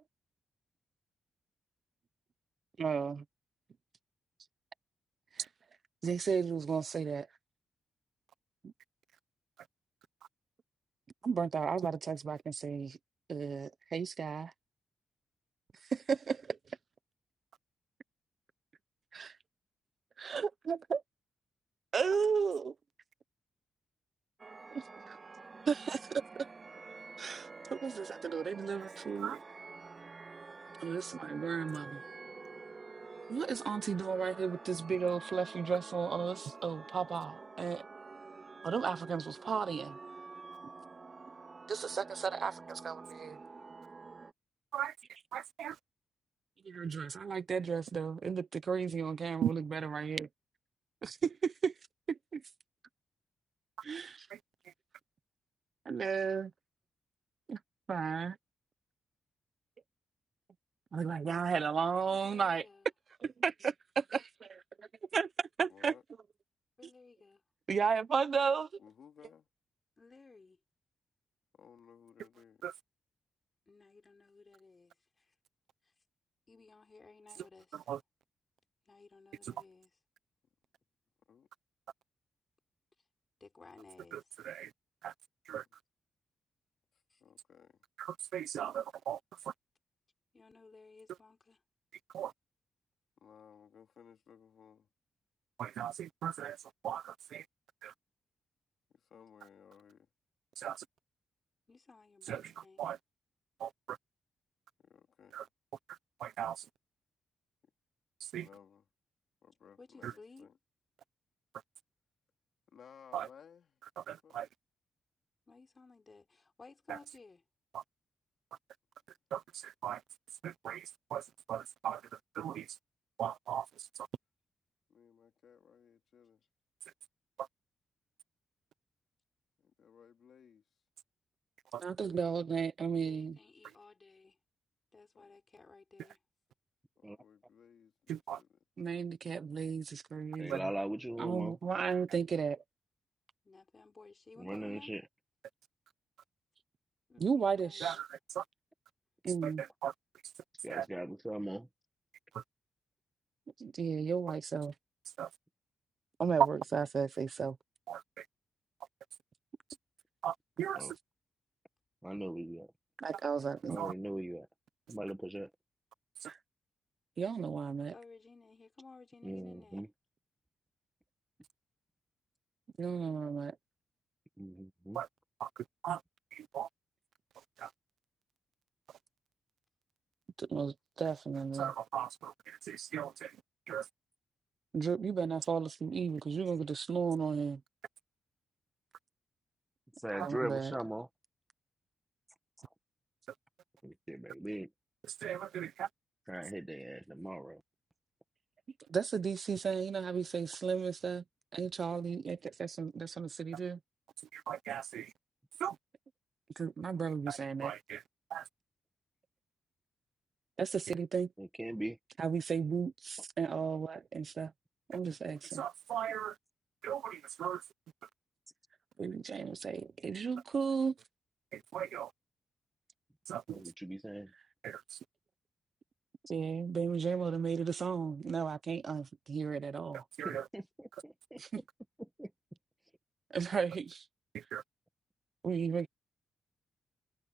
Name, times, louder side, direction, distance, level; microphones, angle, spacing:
voice 1, 2.8-3.2 6.0-7.3 8.6-8.7 11.2-13.0 13.3-14.5 15.9-16.6 19.1-19.3 20.2-21.0 21.9-22.7 25.1-25.2 25.7-26.5 27.2-29.4 30.8-32.0 33.3-37.8 38.6-40.0 41.7-43.4 46.6-50.3 51.0-51.7 52.1-52.4 53.8-54.3 55.8-56.5 57.5-57.6 57.9-58.4 60.9-62.6 63.2-65.9 67.7-68.7 131.8-133.4 138.8-140.7 141.2-142.6 147.2-147.9 149.2-149.6 153.6-154.7 156.2-157.6 163.0-163.8 166.2-166.4 167.2-167.9 172.8-173.6 180.4-181.7 184.7-187.6 190.1-190.7 198.9-201.2 201.5-203.8 206.6-207.7 210.6-211.3 212.2-214.5 214.9-215.6 219.0-220.9 226.3-230.0 231.4-231.6 233.3-234.0 235.4-235.9, right 6 dB, 50° right, 1.1 m, -34 dB
sound 1, 24.4-44.3, right 4 dB, 30° right, 0.7 m, -49 dB
voice 2, 45.3-45.8 49.4-49.5 54.3-54.4 54.6-54.7 72.6-72.7 77.7-78.0 84.1-84.7 85.0-85.1 85.5-85.6 88.0-89.2 89.4-89.5 92.1-92.3 95.6-96.6 96.8-97.4 97.8-97.9 100.6-100.8 102.3-103.0 103.6-104.0 105.3-105.5 105.9-106.6 108.2-108.5 110.0-110.1 113.1-113.3 114.0-114.5 116.9-117.0 117.7-117.8 119.3-120.0 120.4-122.7 123.2-123.9 127.4-127.5 131.7-131.8 138.1-138.4 140.5-140.6 147.8-148.4 149.4-149.9 150.7-150.9 152.3-152.4 155.2-155.3 157.9-158.3 160.2-160.9 163.8-163.9 166.2-166.3 174.9-175.1 175.4-176.0 176.3-176.7 177.6-177.7 181.6-183.4 183.7-183.9 195.1-195.9 204.3-205.1 205.6-205.8 207.3-208.0 208.3-208.5 215.5-216.4 216.8-217.6 221.5-222.1 223.3-223.6 224.6-225.0 230.2-230.4 234.3-234.6, right 10 dB, 90° right, 0.9 m, -39 dB
voice 3, 61.8-62.9 66.8-67.4 70.0-70.6 73.7-75.3 75.8-75.9 76.5-77.9 78.8-79.9 83.4-84.2 87.1-87.2 90.3-91.6 101.7-102.8 109.8-110.5 115.5-117.4 133.0-134.4 134.9-136.2 143.4-145.0 147.1-148.0 167.9-169.8, left 4 dB, 30° left, 5.2 m, -57 dB
voice 4, 65.7-66.0 68.8-69.5 71.5-72.6 81.3-81.5 86.9-87.8 93.2-94.9 98.9-100.1 104.8-105.4 108.4-108.8 109.4-110.5 112.7-113.8 114.2-114.4 124.9-126.4 129.6-130.6 132.9-133.2 135.1-135.3 137.0-137.9 138.4-138.5, left 7 dB, 65° left, 3.4 m, -59 dB
voice 5, 140.4-141.6 144.4-145.0 150.6-151.7 160.7-160.9 162.0-162.7 163.7-164.5 164.9-165.5 169.2-169.9 174.4-175.0 190.0-191.1 192.6-192.7 193.8-194.7 196.3-197.6 211.4-212.0 223.5-224.3 230.2-231.4 232.0-232.3, right 1 dB, 10° right, 1.4 m, -41 dB
cardioid pair, 115°, 0 cm